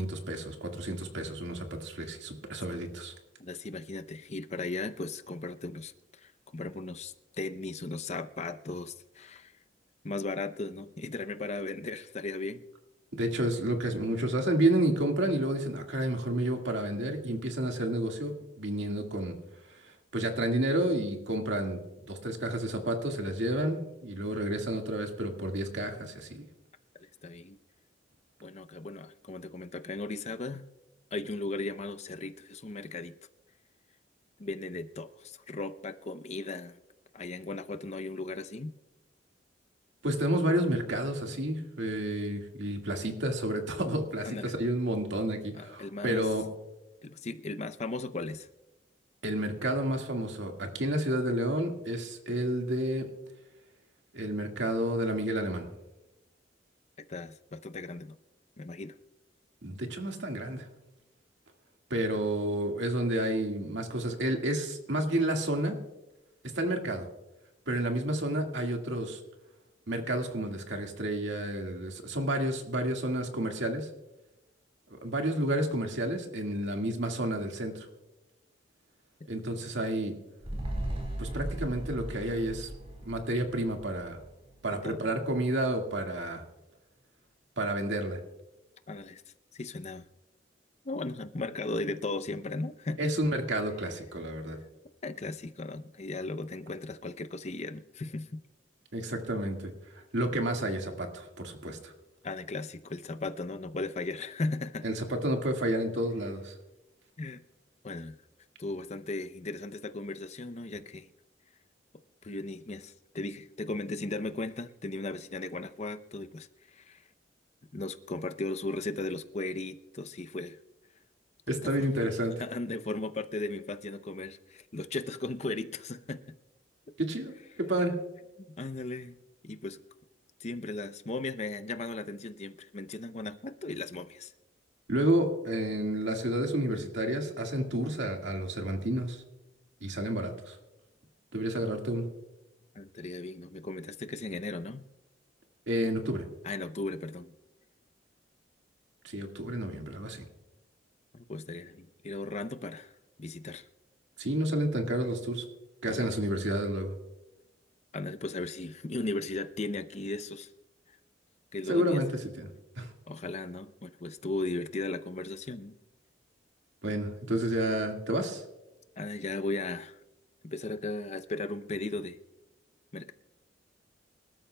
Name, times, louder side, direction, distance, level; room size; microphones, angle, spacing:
voice 1, 0.0-3.1 13.1-19.3 19.7-21.8 22.1-26.4 40.0-46.4 49.2-53.0 54.1-55.7 59.6-60.7 61.9-65.8 66.5-67.1 67.7-69.2 69.9-73.9 74.9-77.9 79.3-80.1 81.2-82.7 83.0-84.2 84.6-86.4 87.6-88.2 93.0-94.6 98.9-101.9 104.8-106.5 121.5-122.3 127.0-127.9 134.9-139.2 139.8-140.6 141.3-142.1 145.7-146.3 149.0-150.2 154.2-155.4 155.8-156.9 161.7-162.5 162.8-162.9 166.8-168.4, right 1 dB, 90° right, 1.9 m, -30 dB
voice 2, 3.4-9.5 10.0-12.6 27.0-27.6 28.4-30.6 31.1-33.1 34.4-36.8 37.1-38.7 44.2-44.5 45.5-46.2 47.0-48.5 57.1-58.2 58.6-58.9 84.8-85.0 88.9-89.2 89.5-90.0 90.8-93.0 95.0-98.4 102.2-104.9 107.2-107.4 107.8-108.2 108.6-111.1 112.2-117.0 117.7-120.6 121.6-121.7 122.4-126.2 128.5-129.2 129.4-129.8 130.4-134.3 142.7-144.8 146.4-147.3 151.1-152.9 153.2-153.7 155.9-156.2 157.9-160.5 161.5-162.0 163.1-165.7 169.0-170.0 170.4-172.2 172.9-173.1, left 2 dB, 40° left, 0.6 m, -37 dB
sound 1, 80.4-84.9 85.3-85.4, right 1 dB, 35° right, 4.1 m, -38 dB
25.5 x 13.0 x 2.3 m
head